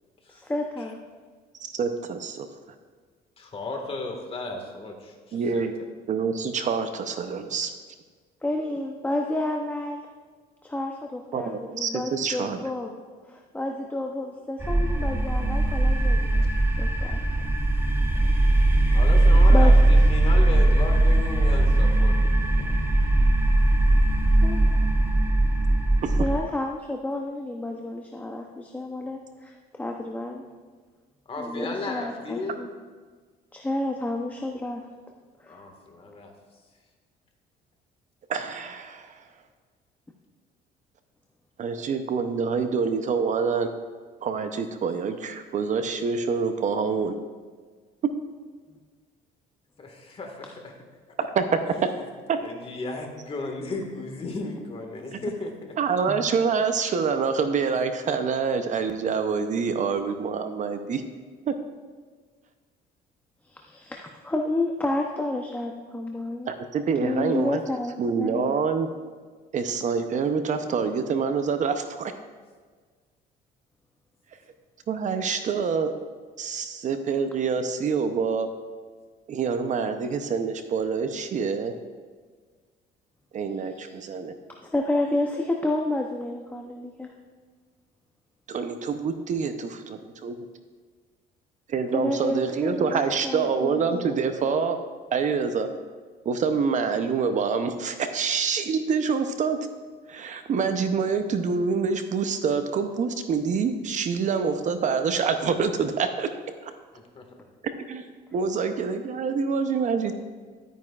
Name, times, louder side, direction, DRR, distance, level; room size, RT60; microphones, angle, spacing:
voice 1, 0.3-1.0 8.4-10.0 10.6-12.9 13.3-16.4 16.8-17.2 18.2-18.3 19.5-19.7 24.4-24.6 26.2-30.4 31.4-32.7 33.5-34.8 35.4-35.6 56.1-56.2 63.4-66.5 67.0-68.5 83.8-84.0 84.7-87.1 91.9-94.2, left 2 dB, 10° left, 1 dB, 0.7 m, -30 dB
voice 2, 1.6-2.5 5.3-5.7 6.1-7.7 11.3-12.6 26.0-26.1 38.3-39.1 41.6-43.7 44.2-47.2 48.0-48.1 51.4-51.5 51.8-51.9 52.3-52.4 55.1-55.2 55.8-61.0 61.5-61.6 66.5-67.6 68.0-68.9 69.5-72.1 74.9-75.9 76.4-78.5 79.3-81.7 83.3-84.3 88.5-89.8 90.2-90.3 91.7-94.8 95.1-95.7 96.2-99.6 100.1-106.3 106.6-106.7 107.9-110.1, right 5 dB, 45° right, 8 dB, 0.7 m, -26 dB
voice 3, 3.4-5.6 18.9-22.3 22.6-22.7 31.3-32.6 35.5-36.3 49.8-50.6 51.7-51.8 52.4-55.8 106.9-107.5, left 2 dB, 35° left, 2 dB, 1.7 m, -35 dB
sound 1, 14.6-26.4, right 1 dB, 15° right, 1.4 m, -19 dB
12.0 x 9.1 x 2.4 m, 1.5 s
cardioid pair, 110°, 17 cm